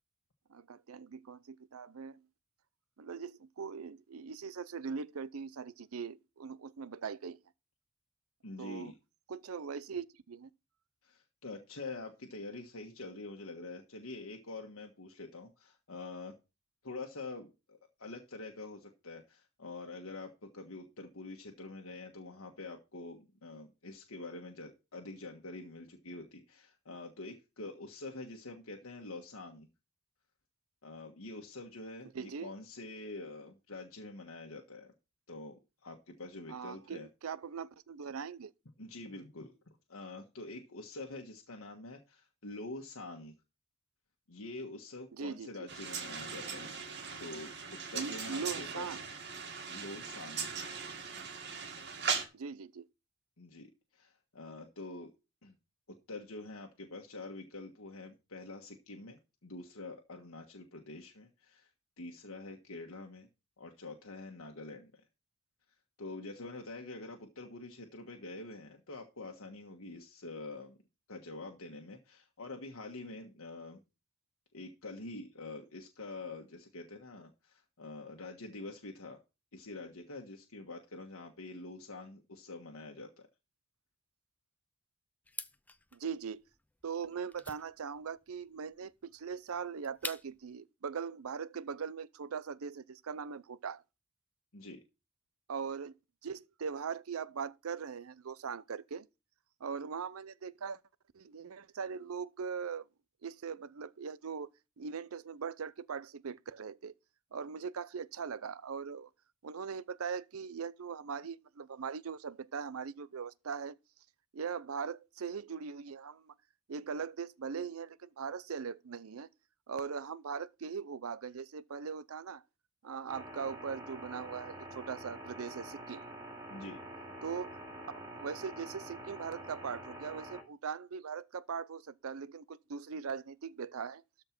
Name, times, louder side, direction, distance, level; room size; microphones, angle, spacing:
voice 1, 0.5-2.2 3.0-7.4 8.6-8.9 9.3-10.5 32.1-32.5 36.5-38.5 45.2-45.7 47.9-49.0 52.3-52.9 85.9-86.4 86.8-93.8 95.5-95.9 96.2-99.1 99.6-100.8 101.1-102.9 103.2-104.5 104.8-106.9 107.3-109.1 109.4-113.8 114.3-116.3 116.7-119.3 119.7-122.4 122.8-126.1 127.2-134.0, right 6 dB, 90° right, 0.6 m, -40 dB
voice 2, 8.4-8.9 11.0-16.3 16.8-29.7 30.8-34.9 35.3-37.1 38.8-39.5 39.9-43.3 44.3-46.7 47.2-47.5 47.9-49.0 49.7-50.5 53.4-55.1 55.4-55.6 56.1-61.7 62.0-63.3 63.6-65.0 66.0-70.8 71.1-73.8 74.5-79.2 79.5-83.3 94.5-94.8 126.5-126.8, left 2 dB, 85° left, 1.4 m, -46 dB
sound 1, 45.7-52.2, right 5 dB, 55° right, 2.1 m, -39 dB
sound 2, 85.2-90.5, left 3 dB, 10° left, 0.4 m, -47 dB
sound 3, 123.1-130.4, right 1 dB, 20° right, 2.5 m, -47 dB
13.0 x 4.5 x 6.0 m
head